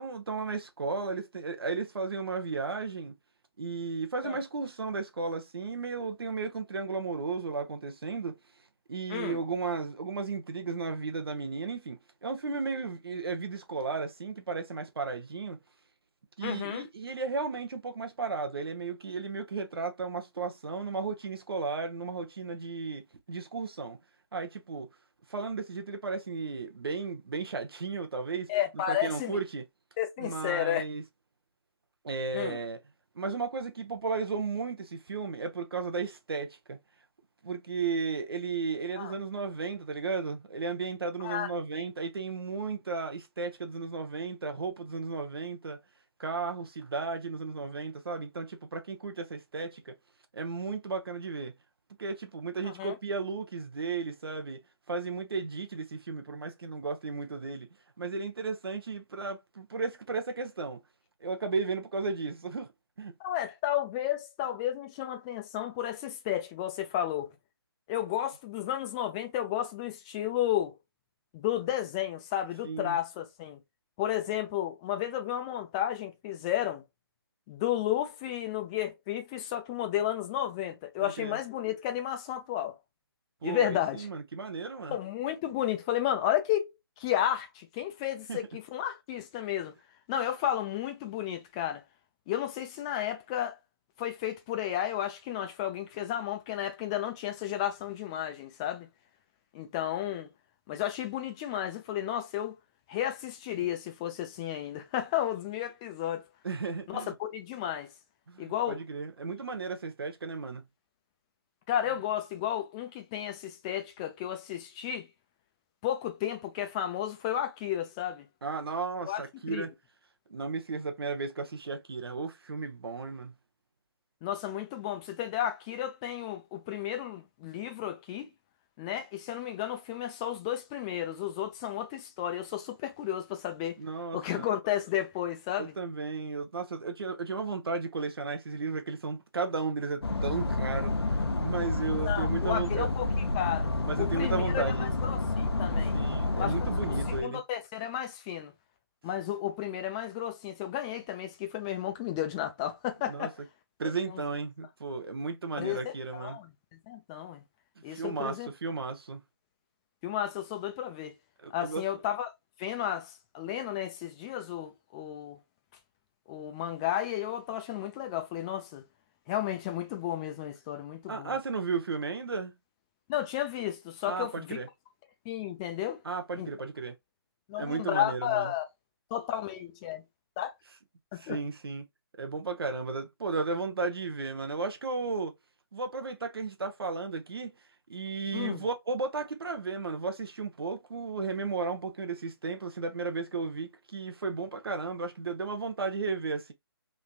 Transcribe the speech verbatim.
estão lá na escola, eles, tem, eles fazem uma viagem e fazem uma excursão da escola, assim, e meio, tem meio que um triângulo amoroso lá acontecendo, e hum. algumas, algumas intrigas na vida da menina, enfim. É um filme meio é vida escolar, assim, que parece mais paradinho, que, uhum. e, e ele é realmente um pouco mais parado. Ele, é meio que, ele meio que retrata uma situação numa rotina escolar, numa rotina de, de excursão. Aí, tipo, falando desse jeito, ele parece bem, bem chatinho, talvez, é, pra quem não curte. Ser sincero, mas, é, hum. mas uma coisa que popularizou muito esse filme é por causa da estética. Porque ele, ele é dos ah. anos noventa, tá ligado? Ele é ambientado nos ah. anos noventa, e tem muita estética dos anos noventa, roupa dos anos noventa, carro, cidade nos anos noventa, sabe? Então, tipo, pra quem curte essa estética, é muito bacana de ver. Porque, tipo, muita gente uhum. copia looks dele, sabe? Fazem muito edit desse filme, por mais que não gostem muito dele. Mas ele é interessante pra, por, esse, por essa questão. Eu acabei vendo por causa disso. Não, é, talvez, talvez me chame a atenção por essa estética que você falou. Eu gosto dos anos noventa, eu gosto do estilo do desenho, sabe? Do Sim. traço, assim. Por exemplo, uma vez eu vi uma montagem que fizeram do Luffy no Gear cinco, só que o modelo anos noventa. Eu achei mais bonito que a animação atual. De Pô, verdade. Sim, mano, que maneiro, mano. Pô, muito bonito. Falei, mano, olha que, que arte. Quem fez isso aqui foi um artista mesmo. Não, eu falo, muito bonito, cara. E eu não sei se na época foi feito por A I, eu acho que não. Acho que foi alguém que fez à mão, porque na época ainda não tinha essa geração de imagens, sabe? Então, mas eu achei bonito demais. Eu falei, nossa, eu reassistiria se fosse assim ainda. Uns mil episódios. Nossa, bonito demais. Igual... Pode crer. É muito maneira essa estética, né, mano? Cara, eu gosto. Igual um que tem essa estética que eu assisti pouco tempo, que é famoso, foi o Akira, sabe? Ah, nossa, Akira. Incrível. Não me esqueça da primeira vez que eu assisti Akira. O filme bom, hein, mano? Nossa, muito bom. Pra você entender, Akira eu tenho o primeiro livro aqui, né? E se eu não me engano, o filme é só os dois primeiros. Os outros são outra história. Eu sou super curioso pra saber Nossa, o que acontece depois, sabe? Eu também. Eu, nossa, eu tinha, eu tinha uma vontade de colecionar esses livros, porque eles são. Cada um deles é tão caro. Mas eu não, tenho muita vontade. O Akira é um pouquinho caro. Mas o eu tenho muita vontade. O primeiro é mais grossinho também. Sim, eu é acho muito que bonito. O segundo ou terceiro é mais fino. Mas o, o primeiro é mais grossinho. Eu ganhei também. Esse aqui foi meu irmão que me deu de Natal. Nossa, presentão, hein? Pô, é muito maneiro Akira, mano. Presentão, hein? Esse filmaço, é filmaço. Filmaço, eu sou doido pra ver. Eu assim, gosto... eu tava vendo, as, lendo né, esses dias o, o, o mangá e eu tava achando muito legal. Falei, nossa, realmente é muito boa mesmo a história, muito ah, boa. Ah, você não viu o filme ainda? Não, eu tinha visto, só ah, que eu pode vi crer. um tempinho, entendeu? Ah, pode crer, pode crer. Não é muito maneiro, mano. Totalmente, é. Tá? Sim, sim. É bom pra caramba. Pô, deu até vontade de ver, mano. Eu acho que eu vou aproveitar que a gente tá falando aqui e hum. vou, vou botar aqui pra ver, mano. Vou assistir um pouco, rememorar um pouquinho desses tempos, assim, da primeira vez que eu vi, que foi bom pra caramba. Eu acho que deu, deu uma vontade de rever, assim.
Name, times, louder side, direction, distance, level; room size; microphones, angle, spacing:
voice 1, 0.0-3.1 3.6-8.4 8.9-15.6 16.4-24.0 24.3-24.9 25.3-28.5 28.9-29.6 30.2-31.0 32.0-32.8 33.2-36.8 37.4-45.8 46.2-49.9 50.3-51.5 52.0-54.6 54.9-57.7 58.0-60.8 61.2-62.7 63.0-63.1 72.6-73.0 81.0-81.4 83.4-84.9 88.3-88.4 106.4-107.1 108.3-110.6 118.4-119.7 120.3-123.3 133.8-134.4 135.6-140.9 141.4-143.1 143.8-144.9 145.9-147.4 153.1-153.3 153.8-156.4 157.9-159.2 161.4-161.8 171.1-172.5 174.0-174.7 176.0-177.0 177.6-178.5 181.2-181.9 182.2-185.3 185.7-187.5 187.9-196.5, right 4 dB, 70° right, 0.8 m, -34 dB
voice 2, 16.4-16.9 28.5-29.4 30.0-30.8 32.3-32.6 39.0-39.1 41.2-41.5 41.8-41.9 52.6-52.9 63.2-67.3 67.9-70.7 71.3-73.6 74.0-76.8 77.5-82.8 83.4-84.1 84.9-89.7 90.1-91.8 92.3-93.6 94.0-98.9 99.5-100.3 100.7-102.6 102.9-106.2 106.9-107.9 108.4-108.8 111.7-115.1 115.8-118.3 119.1-119.2 119.5-119.7 124.2-128.3 128.8-133.8 134.1-135.7 142.0-143.7 144.0-146.0 146.4-146.5 147.1-148.5 149.0-153.3 154.1-154.2 155.6-156.5 156.9-157.4 157.8-158.5 160.0-161.1 161.5-162.3 162.6-165.4 166.3-168.8 169.3-171.3 173.1-174.6 175.3-176.0 176.4-176.5 177.5-178.6 179.1-180.0 180.4-180.5 181.1-181.4 188.3-188.6, left 11 dB, 15° left, 0.4 m, -32 dB
sound 1, 140.0-147.2, left 2 dB, 85° left, 0.7 m, -29 dB
3.4 x 2.6 x 2.4 m
figure-of-eight pair, 150°, 13 cm